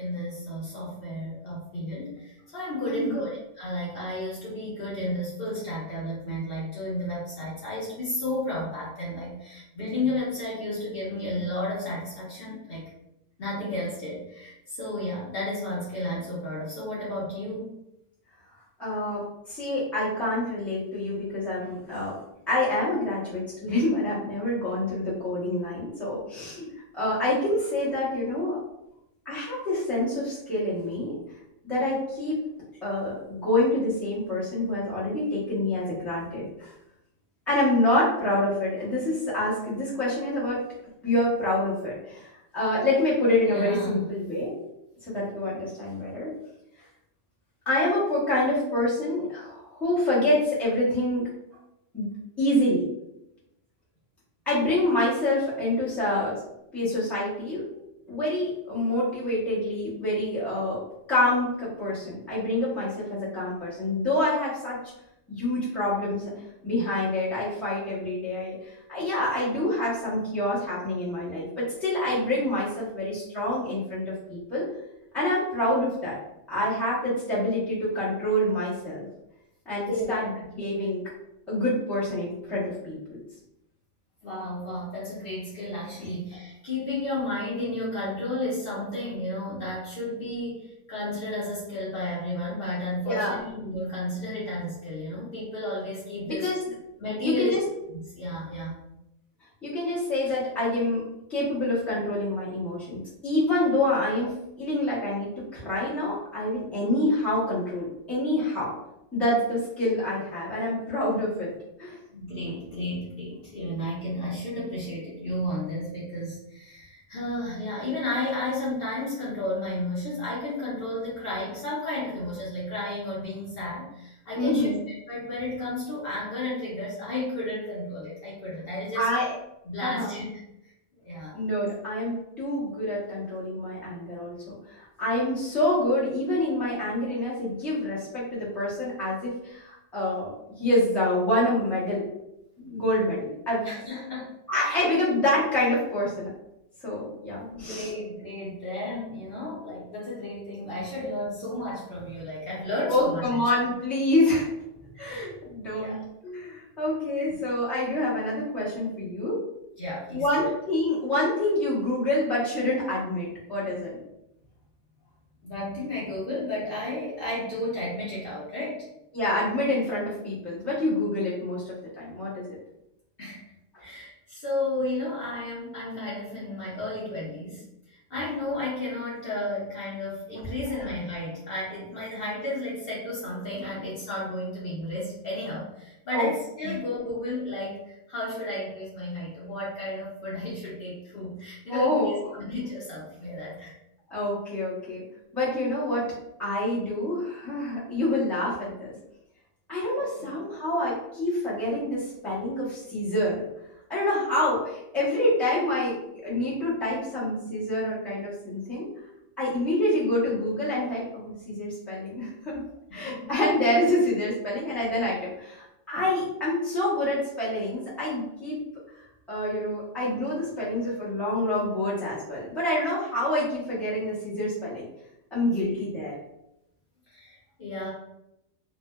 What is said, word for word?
in this uh, software uh, field. So I'm good in coding. Uh, like I used to be good in this full stack development, like doing the websites. I used to be so proud back then. Like building a website used to give me a lot of satisfaction, like nothing else did. So yeah, that is one skill I'm so proud of. So what about you? Uh, see, I can't relate to you because I'm uh, I am a graduate student, but I've never gone through the coding line. So uh, I can say that you know I have this sense of skill in me that I keep uh, going to the same person who has already taken me as a granted, and I'm not proud of it. This is ask this question is about pure proud of it. Uh, let me put it in a very Yeah. simple way so that you understand better. I am a per- kind of person who forgets everything easily. I bring myself into so- peace society very motivatedly, very uh, calm c- person. I bring up myself as a calm person. Though I have such huge problems behind it, I fight every day. I, I, yeah, I do have some chaos happening in my life, but still, I bring myself very strong in front of people, and I'm proud of that. I have that stability to control myself and start behaving a good person in front of people. Wow, wow, that's a great skill actually. Keeping your mind in your control is something, you know, that should be considered as a skill by everyone, but Yeah, unfortunately, we don't consider it as a skill, you know. People always keep this because you can materialistic just things. Yeah, yeah. you can just say that I am capable of controlling my emotions. Even though I am feeling like I need to cry now, I will anyhow control. Anyhow. That's the skill I have and I'm proud of it. Great, great, great. Even I can, I should appreciate it, you on this because, uh, yeah, even I, I sometimes control my emotions. I can control the crying, some kind of emotions like crying or being sad. I can shift Mhm. it, but when it comes to anger and triggers, I couldn't control it. I couldn't. I'll just I blast uh-huh. it. Yeah. No, no, I am too good at controlling my anger also. I am so good, even in my angeriness, I give respect to the person as if uh, he has uh, won a medal, gold medal. I've, I, I become that kind of person. So, yeah. Great, great. Then, you know, like that's a great thing. I should learn so much from you. Like I've learned Oh, so much come on, actually. please. Yeah. Don't. Okay, so I do have another question for you. Yeah, please go One ahead. thing, one thing you Google but shouldn't admit. What is it? One thing I Google, but I I don't admit it out, right? Yeah, admit in front of people, but you Google it most of the time. What is it? So, you know, I am I'm kind of in my early twenties. I know I cannot uh, kind of increase in my height. I, it, my height is like set to something and it's not going to be increased anyhow. But I still Okay. go Google like how should I increase my height? What kind of food I should take to, you know, increase Oh, my height or something like that. okay, okay. But you know what I do? You will laugh at this. I don't know, somehow I keep forgetting the spelling of scissor. I don't know how. Every time I need to type some scissor or kind of something, I immediately go to Google and type, oh, scissor spelling. And there is a scissor spelling, and I, then I type. I am so good at spellings. I keep, uh, you know, I know the spellings of a long, long words as well. But I don't know how I keep forgetting the scissor spelling. I'm guilty there. Yeah.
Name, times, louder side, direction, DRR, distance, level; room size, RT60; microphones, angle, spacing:
voice 1, 0.0-12.8 13.4-17.7 43.4-44.1 79.7-80.5 84.2-96.5 97.0-97.6 98.1-98.8 112.1-129.1 129.6-130.3 131.0-131.4 142.6-142.7 143.6-144.3 144.6-144.8 147.5-153.4 154.9-155.3 155.7-156.0 157.2-157.3 159.8-160.5 165.4-168.9 173.2-173.4 173.8-177.6 177.9-193.7 200.2-200.3 212.9-213.3 227.1-227.9, left 1 dB, 55° left, -7 dB, 0.8 m, -33 dB
voice 2, 18.8-22.2 22.5-26.7 26.9-28.6 29.2-31.1 31.6-32.4 32.8-36.7 37.5-40.6 41.0-42.3 42.5-44.5 45.0-46.3 47.7-51.2 51.9-52.1 52.4-52.8 54.5-56.3 56.7-57.6 58.1-60.8 61.1-64.8 65.3-66.3 66.6-71.5 71.8-74.6 75.1-76.1 76.5-79.1 79.7-80.3 80.5-81.0 81.5-83.0 93.0-93.4 96.2-96.6 97.2-97.6 99.6-101.0 101.3-104.3 104.6-108.7 109.1-111.5 111.8-112.0 124.4-124.8 128.9-129.3 129.8-130.1 131.3-140.3 140.6-142.0 142.6-143.7 144.5-146.3 146.8-147.9 152.9-154.4 155.0-156.0 156.2-159.4 160.1-164.0 169.1-172.4 180.8-180.9 186.1-186.3 186.6-186.7 191.7-192.3 194.1-195.0 195.3-196.0 196.4-198.9 199.7-203.4 203.9-206.0 206.2-208.9 209.4-212.6 212.9-218.6 219.3-224.8 225.3-226.1, left 1 dB, ahead, -9 dB, 0.7 m, -27 dB
2.8 x 2.1 x 2.2 m, 0.84 s
omnidirectional pair, 1.3 m